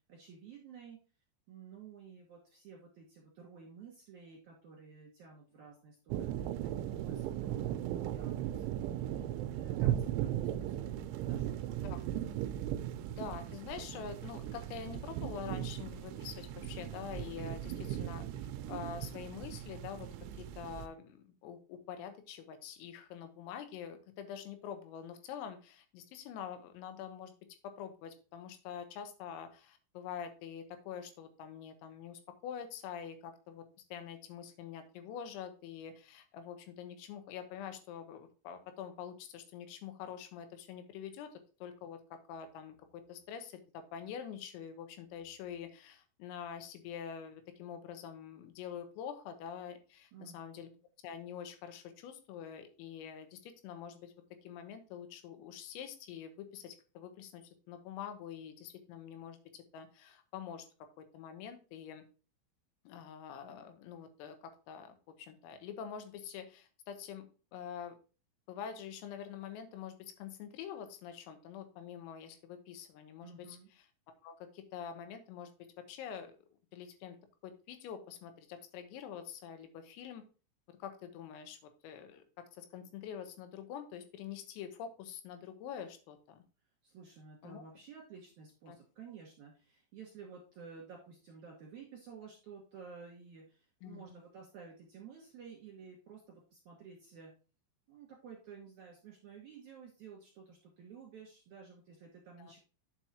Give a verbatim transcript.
очевидной. Ну и вот все вот эти вот рои мыслей, которые тянут в разные стороны. Да. Да, ты знаешь, э, ну, как-то я не пробовала раньше выписывать вообще, да, и э, действительно э, свои мысли, да, вот какие-то м, у- упорядочивать их на бумаге, как-то даже не пробовала, но в целом действительно надо, может быть, попробовать, потому что часто бывает и такое, что вот там мне там не успокоиться, и как-то вот постоянно эти мысли меня тревожат, и, э, в общем-то, ни к чему, я понимаю, что по- потом получится, что ни к чему хорошему это все не приведет, это только вот как а, там какой-то стресс, и тогда понервничаю, и, в общем-то, еще и на себе таким образом делаю плохо, да, на М, самом деле, себя не очень хорошо чувствую, и действительно, может быть, вот такие моменты лучше у- уж сесть и выписать, как-то выплеснуть это на бумагу, и действительно, мне, может быть, это поможет в какой-то момент, и а, ну вот, э, как-то, в общем-то. Либо, может быть, э, кстати, м, э, бывают же еще, наверное, моменты, может быть, сконцентрироваться на чем-то, ну, вот помимо, если выписывания, может быть, мгм. а, какие-то моменты, может быть, вообще уделить время, так, какое-то видео посмотреть, абстрагироваться, либо фильм. Вот как ты думаешь, вот э, как-то сконцентрироваться на другом, то есть перенести фокус на другое что-то? Слушай, ну это Поможет? вообще отличный М. способ, конечно. Если вот, э, допустим, да, ты выписала что-то, и Мгм. можно вот оставить эти мысли или просто вот посмотреть э, м, какое-то, не знаю, смешное видео, сделать что-то, что ты любишь, даже вот если ты там Да. ничего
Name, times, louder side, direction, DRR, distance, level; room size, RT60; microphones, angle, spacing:
voice 1, 0.1-1.0 1.5-8.7 9.0-10.8 11.2-11.9 50.1-50.8 73.2-73.7 86.8-97.3 97.9-102.6, right 6 dB, 55° right, -1 dB, 2.2 m, -53 dB
sound 1, 6.1-20.9, right 11 dB, 90° right, 2.7 m, -37 dB
voice 2, 13.2-20.1 20.4-27.3 27.6-33.7 33.9-50.7 51.0-54.1 54.4-60.7 61.0-62.0 62.9-68.0 68.5-73.6 74.2-76.3 76.7-77.2 77.4-80.2 80.8-82.2 82.5-86.4 87.4-87.6 88.7-88.8 93.8-94.0 102.4-102.5, left 8 dB, 85° left, 8 dB, 3.7 m, -46 dB
9.1 x 7.0 x 2.9 m, 0.35 s
omnidirectional pair, 6.0 m